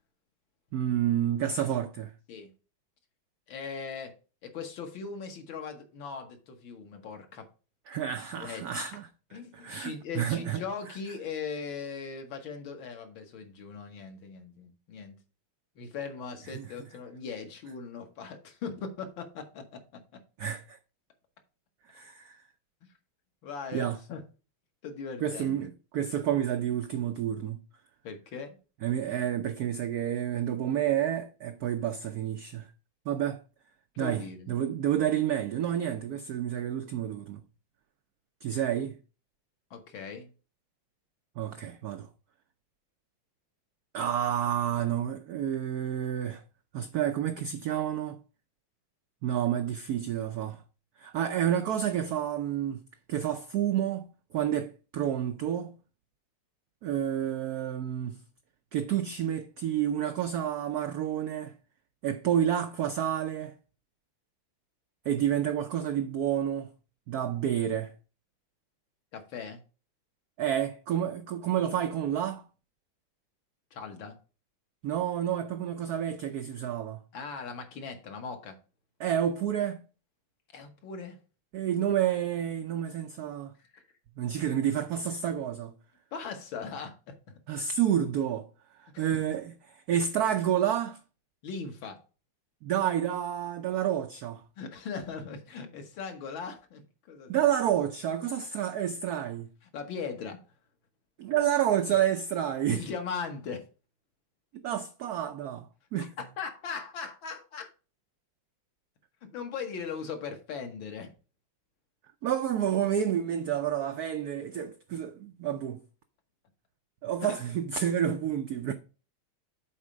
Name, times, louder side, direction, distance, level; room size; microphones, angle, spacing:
voice 1, 0.7-2.1 7.9-9.1 9.5-10.6 16.5-16.7 20.4-20.8 21.9-22.4 23.7-24.0 25.2-27.6 28.8-32.7 33.1-33.4 34.0-37.4 38.4-39.0 41.4-42.1 43.9-46.4 46.7-48.2 49.2-50.6 51.0-52.8 53.1-55.7 56.8-58.2 58.7-61.5 62.0-63.5 65.0-66.7 67.1-67.9 70.4-72.4 74.8-77.0 79.0-79.8 81.5-83.5 84.2-85.7 87.5-88.5 88.8-89.5 89.9-91.0 92.6-94.4 97.3-99.5 101.2-102.8 104.5-105.7 105.9-106.1 112.2-115.8 117.0-118.7, right 10 dB, 85° right, 0.8 m, -29 dB
voice 2, 3.5-4.1 4.4-7.5 8.3-8.7 9.3-15.2 15.8-19.8 23.4-24.2 24.8-25.7 28.0-28.6 34.0-34.5 39.7-40.3 69.1-69.6 73.7-74.2 77.1-78.6 80.5-81.2 83.7-83.8 86.1-87.2 88.9-89.2 89.9-90.0 91.4-92.0 94.6-97.3 99.7-100.4 102.7-103.6 106.0-107.7 109.3-111.1 117.3-117.4, left 5 dB, 70° left, 1.9 m, -39 dB
7.2 x 4.3 x 4.9 m
omnidirectional pair, 2.3 m